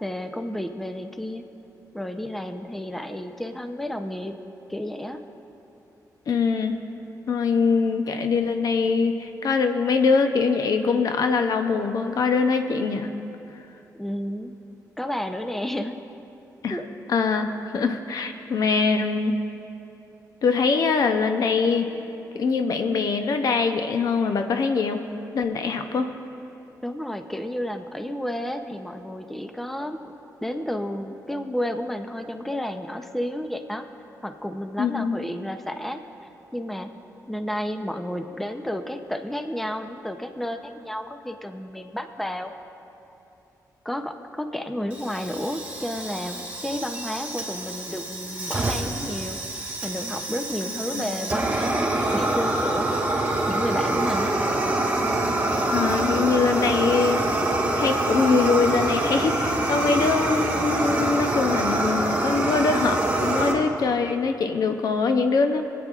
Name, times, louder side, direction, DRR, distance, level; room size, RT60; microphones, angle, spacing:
voice 1, 0.0-1.4 1.9-4.4 4.7-5.2 14.0-14.5 15.0-16.0 16.7-16.8 26.8-30.0 30.4-33.9 34.2-36.0 36.5-36.9 37.3-42.5 43.8-49.4 49.8-52.9 53.5-54.4, left 1 dB, 5° left, 7 dB, 0.6 m, -31 dB
voice 2, 6.3-6.8 7.3-13.1 16.6-16.8 17.1-19.3 20.4-21.9 22.3-25.0 25.3-26.1 34.8-35.1 50.9-51.0 55.7-57.4 57.7-65.6, left 4 dB, 65° left, 6 dB, 0.7 m, -23 dB
Fire, 44.9-63.5, right 2 dB, 25° right, 2.2 m, -25 dB
26.5 x 9.3 x 2.4 m, 2.9 s
cardioid pair, 100°, 7 cm